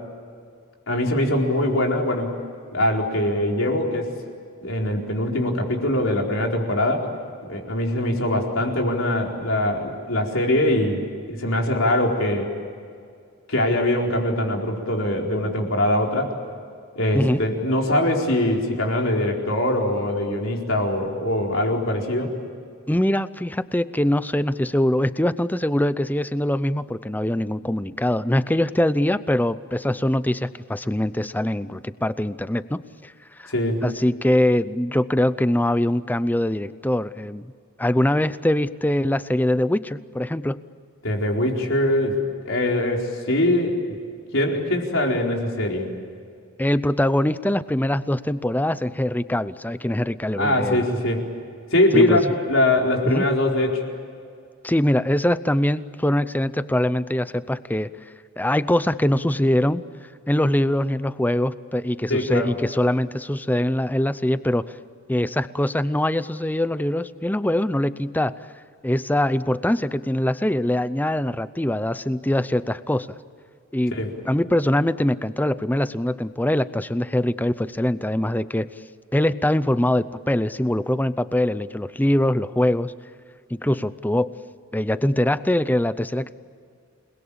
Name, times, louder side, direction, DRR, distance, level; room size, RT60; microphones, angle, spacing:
voice 1, 0.9-2.3 2.7-4.1 4.6-7.1 7.5-12.5 13.5-16.3 17.0-22.3 33.5-33.8 41.0-42.2 42.5-44.0 44.3-45.9 50.4-51.2 51.7-53.8 62.1-62.5 73.9-74.1, left 1 dB, 65° left, 1 dB, 4.5 m, -22 dB
voice 2, 22.9-33.1 33.4-33.5 33.8-37.5 37.8-40.6 46.6-50.9 51.9-52.2 53.1-53.3 54.6-57.9 58.4-59.8 60.3-64.7 65.1-68.3 68.8-73.2 73.7-74.0 74.3-78.7 79.1-82.9 83.5-84.3 84.7-86.3, left 1 dB, 10° left, 14 dB, 0.6 m, -23 dB
29.0 x 21.0 x 8.7 m, 2.2 s
head